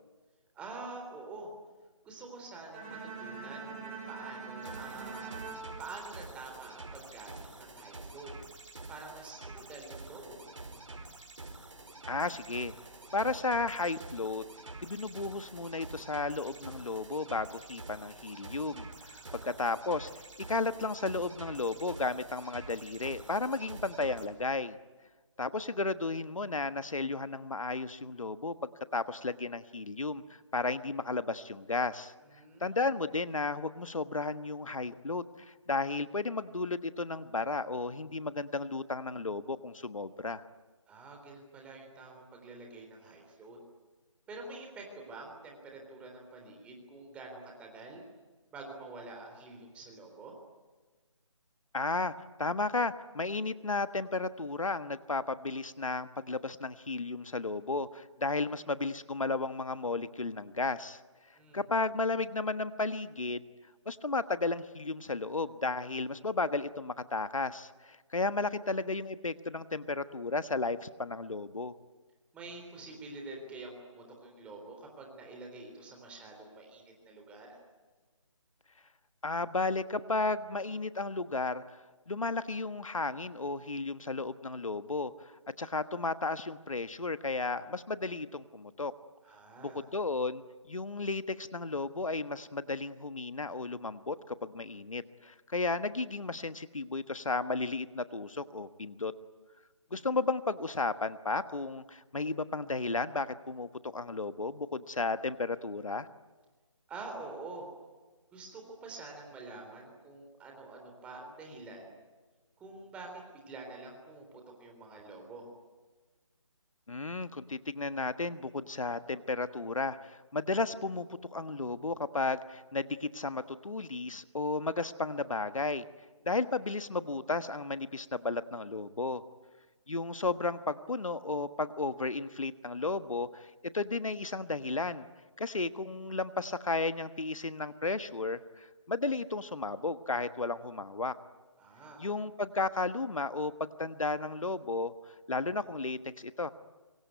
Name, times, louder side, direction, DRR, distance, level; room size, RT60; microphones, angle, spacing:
voice 1, 0.5-1.5 2.0-5.4 5.8-8.3 8.9-10.4 19.0-19.6 32.2-32.9 40.9-43.6 44.3-48.0 48.5-50.4 61.4-61.6 72.3-77.6 89.2-89.8 100.0-100.1 106.9-107.7 108.3-112.0 112.6-115.5 141.6-142.1, right 3 dB, 5° right, 1 dB, 3.6 m, -47 dB
Bowed string instrument, 2.7-6.9, right 4 dB, 25° right, 7.2 m, -44 dB
sound 1, 4.6-24.3, right 2 dB, 70° right, 4.8 m, -47 dB
voice 2, 12.1-12.7 13.1-14.4 14.8-20.1 20.5-24.8 25.4-32.1 32.6-40.4 51.7-52.1 52.4-61.0 61.5-63.5 63.8-71.7 79.2-81.8 82.1-88.9 89.6-90.4 90.7-99.1 99.9-106.1 116.9-125.8 126.2-129.2 129.9-135.1 135.4-141.1 142.0-146.5, left 3 dB, 80° left, 12 dB, 1.4 m, -33 dB
26.0 x 24.0 x 9.3 m, 1.3 s
figure-of-eight pair, 160°, 17 cm